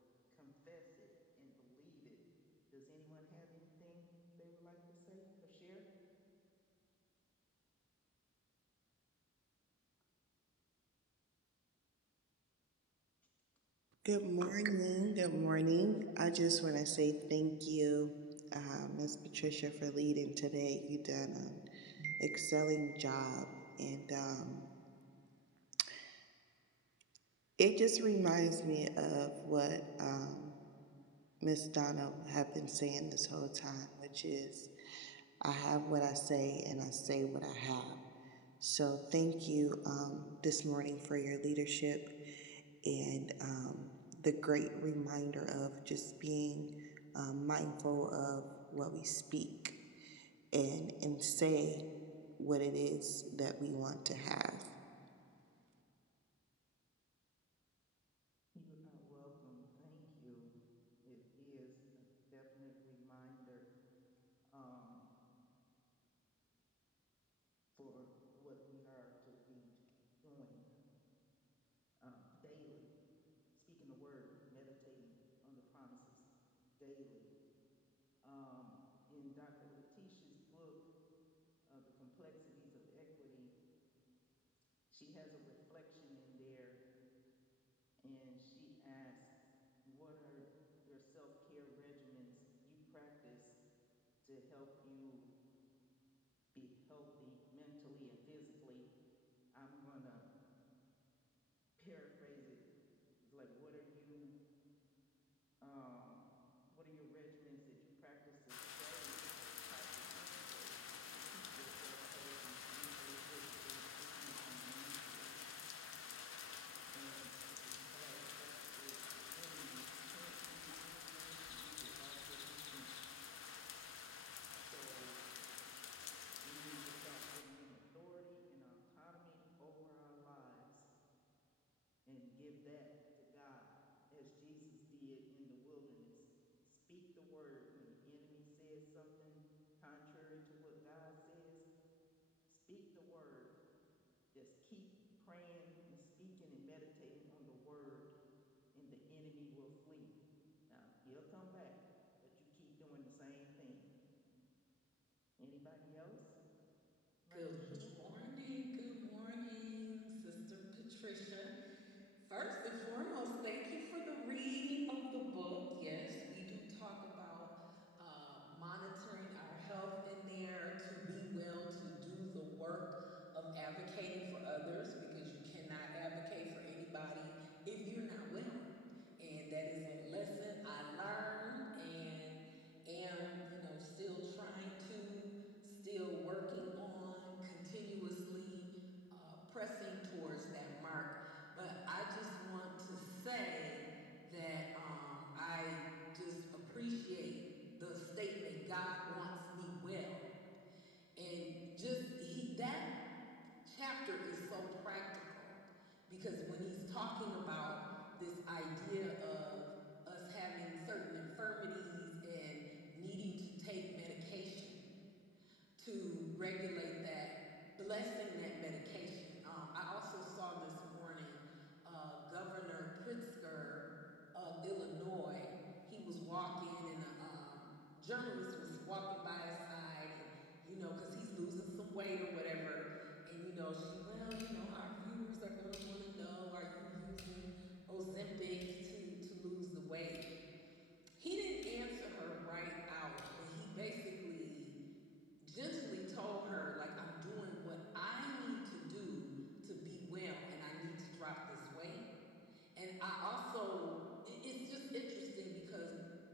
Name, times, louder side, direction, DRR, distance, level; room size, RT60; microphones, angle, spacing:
voice 1, 0.3-1.1 1.4-2.2 2.7-4.1 4.4-5.8 14.2-14.3 58.5-60.5 61.0-63.7 64.5-65.0 67.7-68.1 68.3-69.7 70.2-70.6 72.0-72.9 73.7-75.1 75.4-76.2 76.8-77.3 78.2-78.8 79.1-80.8 81.7-83.5 84.9-86.8 88.0-89.3 89.8-90.5 90.8-93.5 94.2-95.3 96.5-98.9 99.5-100.3 101.8-102.6 103.2-104.4 105.6-106.3 106.7-109.2 109.7-110.8 111.1-115.4 116.9-117.4 117.6-122.9 124.6-125.2 126.4-130.9 132.1-132.9 133.2-133.8 134.1-136.2 136.7-139.4 139.8-141.6 142.5-143.5 144.3-144.9 145.2-148.1 148.7-150.1 150.7-151.8 152.2-153.9 155.4-156.4 157.2-157.9, equal, 10° left, -3 dB, 2.1 m, -61 dB
voice 2, 14.0-18.1 18.5-24.6 25.8-26.2 27.6-30.5 31.4-38.0 38.6-48.4 48.7-49.7 50.0-51.8 52.4-54.6, right 4 dB, 60° right, 13 dB, 0.5 m, -38 dB
sound 1, 108.5-127.4, left 7 dB, 75° left, 0.9 m, -51 dB
voice 3, 157.3-162.0 162.3-178.7 178.9-188.8 189.1-193.8 194.2-195.8 196.1-197.4 197.7-200.3 200.7-202.9 203.7-205.6 205.8-209.7 210.1-214.8 215.4-217.3 217.8-223.9 224.3-225.5 225.9-240.2 240.6-240.8 241.2-244.7 245.4-249.3 249.6-252.0 252.5-254.0 254.2-255.9, equal, 25° right, -4 dB, 2.7 m, -48 dB
sound 2, 233.3-233.4 233.8-234.7 235.4-236.3 236.9-237.6 237.9-238.0 238.3-238.9 239.9-240.4 241.3-241.9 242.9-243.3, left 2 dB, 60° left, 3.0 m, -60 dB
13.0 x 8.3 x 9.9 m, 2.7 s
head